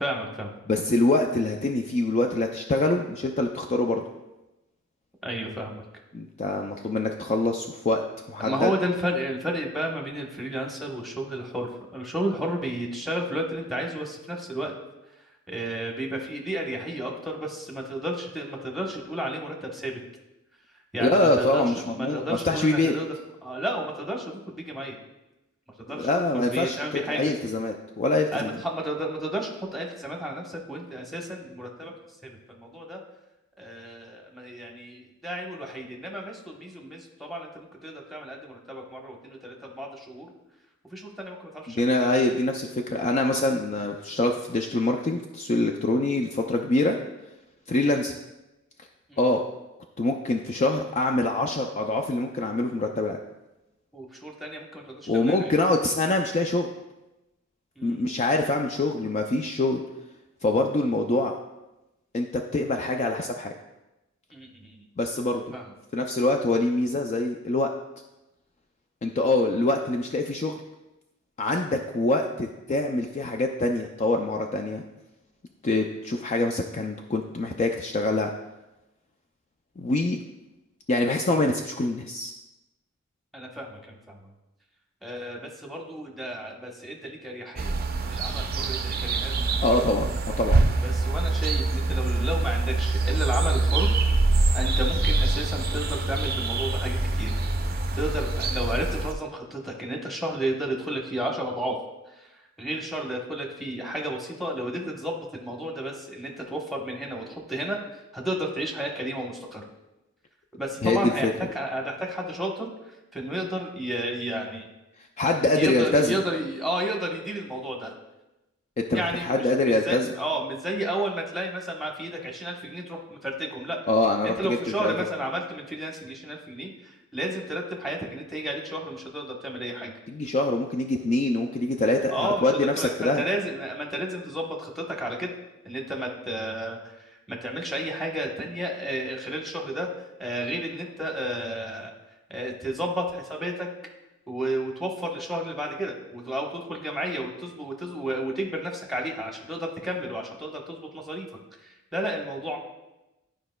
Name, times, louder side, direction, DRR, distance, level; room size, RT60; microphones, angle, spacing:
voice 1, 0.0-0.6 5.2-5.8 8.4-14.7 15.5-20.0 20.9-23.1 23.4-25.0 25.8-26.1 26.3-27.2 28.3-31.9 32.2-33.0 33.6-40.3 40.9-42.1 47.8-48.0 49.1-49.4 53.9-55.5 57.8-58.0 64.3-64.8 65.5-65.6 83.3-84.2 85.0-87.8 88.1-90.0 90.8-93.9 94.5-97.4 97.9-101.8 102.1-109.6 110.6-112.7 113.1-114.7 115.5-117.9 118.9-123.8 124.2-130.0 132.1-135.3 135.6-139.9 140.2-141.9 142.3-143.7 144.3-151.3 151.6-152.6, right 1 dB, ahead, -1 dB, 1.0 m, -32 dB
voice 2, 0.7-4.0 6.1-8.0 8.3-8.7 21.0-22.9 25.9-28.6 41.7-47.0 47.7-48.2 49.2-49.4 50.0-53.2 55.1-56.7 57.8-59.8 60.4-61.4 62.1-63.5 65.0-65.6 65.9-67.7 69.0-70.6 71.4-74.8 75.6-78.3 79.8-80.2 80.9-82.3 89.6-90.1 90.4-90.6 110.8-111.3 115.2-116.2 118.8-120.1 123.9-124.9 130.1-133.2, left 2 dB, 35° left, 4 dB, 0.4 m, -25 dB
sound 1, 87.6-99.1, right 2 dB, 50° right, 0.5 m, -25 dB
11.5 x 5.0 x 2.2 m, 0.98 s
head